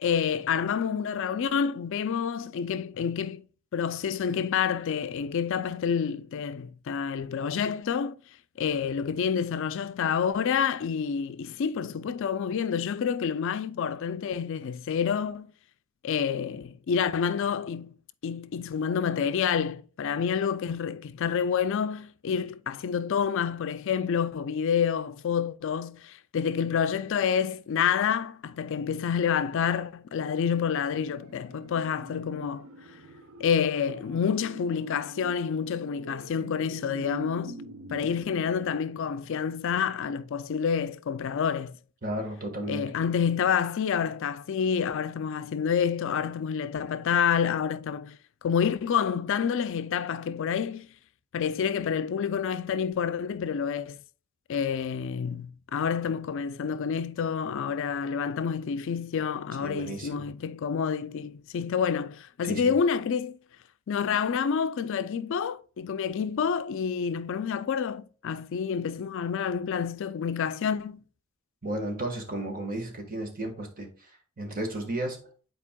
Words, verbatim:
eh, armamos una reunión, vemos en qué, en qué proceso, en qué parte, en qué etapa está el, está el proyecto, eh, lo que tienen desarrollado hasta ahora y, y sí, por supuesto, vamos viendo. Yo creo que lo más importante es desde cero eh, ir armando y, y, y sumando material. Para mí algo que, es re- que está re bueno, ir haciendo tomas, por ejemplo, o videos, o fotos, desde que el proyecto es nada hasta que empiezas a levantar ladrillo por ladrillo, porque después podés hacer como eh, muchas publicaciones y mucha comunicación con eso, digamos, para ir generando también confianza a los posibles compradores. Claro, Eh, totalmente. Antes estaba así, ahora está así, ahora estamos haciendo esto, ahora estamos en la etapa tal, ahora estamos... Como ir contando las etapas, que por ahí pareciera que para el público no es tan importante, pero lo es. Eh, ahora estamos comenzando con esto, ahora levantamos este edificio, Sí, ahora hicimos buenísimo. este commodity. Sí, está bueno. Así Sí, que de sí. una, Cris, nos reunamos con tu equipo y con mi equipo y nos ponemos de acuerdo. Así empecemos a armar algún plancito de comunicación. Bueno, entonces, como, como me dices que tienes tiempo este, entre estos días,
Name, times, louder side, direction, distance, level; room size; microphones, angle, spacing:
voice 1, 0.0-3.4 3.7-8.1 8.6-15.5 16.0-17.9 18.2-32.7 33.4-37.6 37.9-41.8 42.7-50.9 51.3-54.0 54.5-63.4 63.9-71.0, left 7 dB, 60° left, 0.4 m, -28 dB
sound 1, 30.4-39.5 39.9-40.0, right 1 dB, 85° right, 0.9 m, -46 dB
voice 2, 42.0-42.9 59.6-60.3 62.4-62.7 71.6-74.1 74.4-75.3, right 1 dB, 40° right, 1.4 m, -34 dB
10.0 x 4.4 x 2.2 m
head